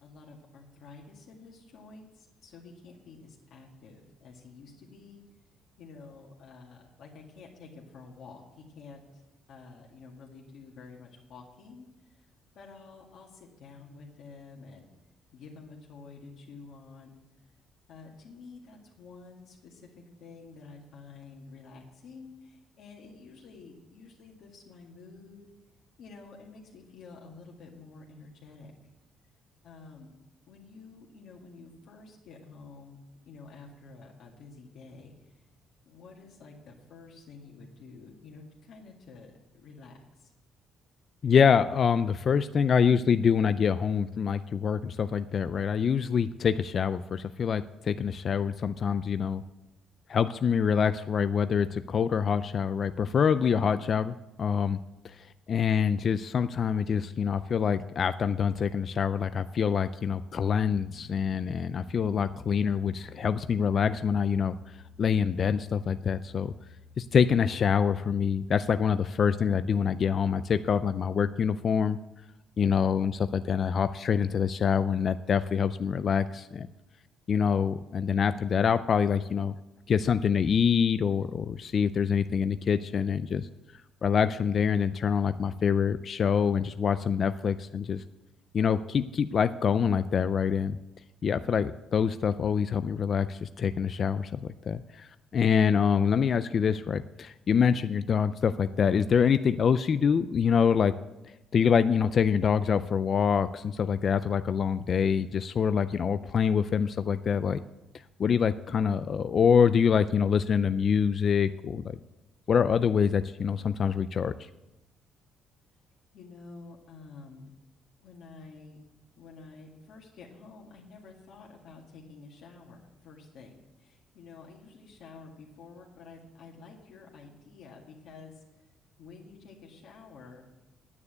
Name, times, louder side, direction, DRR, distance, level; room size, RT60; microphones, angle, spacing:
voice 1, 0.0-5.2 5.8-9.2 9.5-12.3 12.6-14.8 15.3-17.2 17.9-25.5 26.0-28.7 29.6-30.1 30.5-33.0 33.3-35.4 35.9-40.3 116.1-117.5 118.0-118.8 119.2-128.7 129.0-130.4, left 4 dB, 60° left, -1 dB, 2.0 m, -50 dB
voice 2, 41.2-49.4 50.1-54.8 55.0-55.1 55.5-64.6 65.0-66.5 67.0-72.0 72.6-76.7 77.3-79.5 79.9-83.5 84.0-88.0 88.5-90.8 91.2-100.9 101.5-107.6 108.2-111.9 112.5-114.3, left 7 dB, 35° left, 12 dB, 0.3 m, -25 dB
Piano, 60.7-68.8, left 3 dB, 5° right, 1.0 m, -52 dB
9.6 x 9.5 x 8.0 m, 0.99 s
cardioid pair, 165°, 0 cm